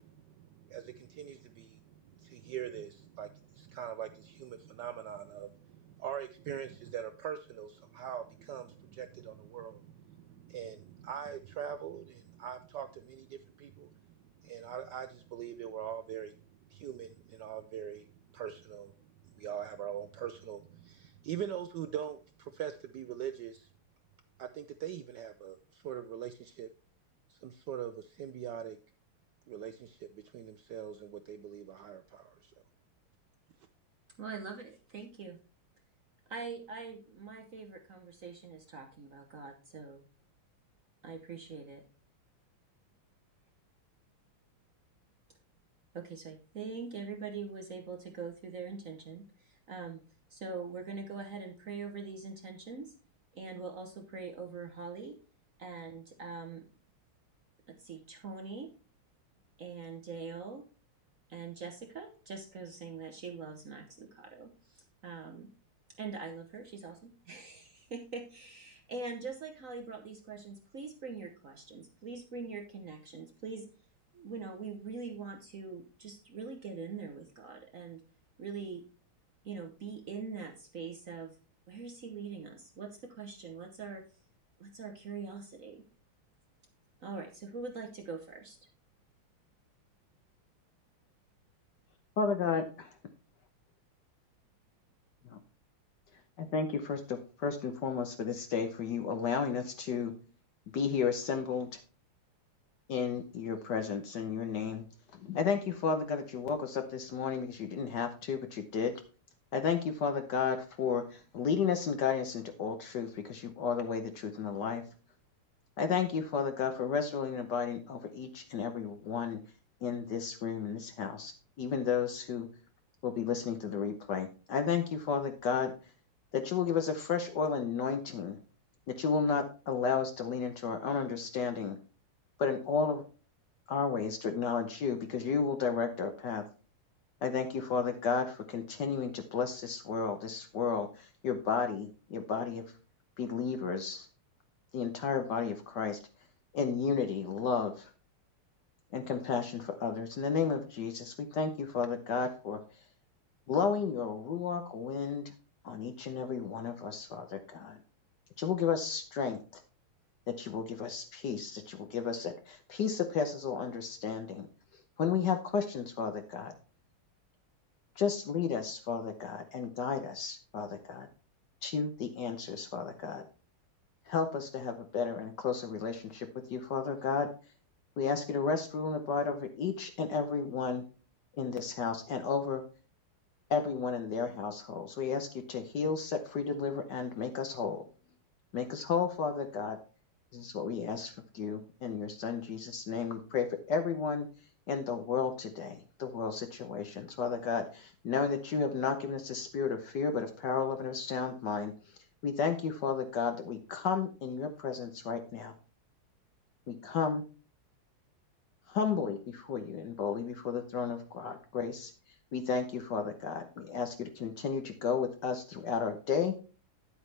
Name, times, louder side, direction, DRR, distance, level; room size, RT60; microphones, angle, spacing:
voice 1, 0.0-13.9 14.4-16.4 16.7-18.1 18.3-18.9 19.2-23.7 24.4-26.7 27.3-28.8 29.5-32.5, right 9 dB, 75° right, 10 dB, 1.0 m, -42 dB
voice 2, 34.2-35.4 36.3-40.0 41.0-41.8 45.9-50.0 50.3-52.9 53.3-55.2 55.6-56.6 57.7-58.7 59.6-60.6 61.3-65.5 66.0-73.7 74.1-78.0 78.4-78.9 79.4-81.3 81.7-84.0 84.6-85.8 87.0-88.6, right 4 dB, 50° right, 3 dB, 1.0 m, -43 dB
voice 3, 92.2-92.9 95.2-95.4 96.4-100.1 100.7-101.8 102.9-104.8 105.2-109.0 109.5-114.8 115.8-119.4 119.8-121.3 121.6-122.5 123.0-125.7 126.3-128.4 128.9-131.8 132.4-133.0 133.7-136.4 137.2-142.6 143.2-144.1 144.7-146.0 146.5-147.9 148.9-152.6 153.5-155.3 155.6-157.8 158.4-159.6 160.3-164.5 165.0-166.5 168.0-171.1 171.6-173.2 174.1-177.3 178.0-180.8 181.4-182.6 183.5-187.8 188.5-189.8 190.3-194.3 194.7-201.7 202.2-205.5 206.7-207.2 208.7-211.9 212.3-216.3, left 6 dB, 60° left, 8 dB, 1.3 m, -33 dB
9.7 x 8.2 x 3.3 m, 0.36 s
omnidirectional pair, 2.4 m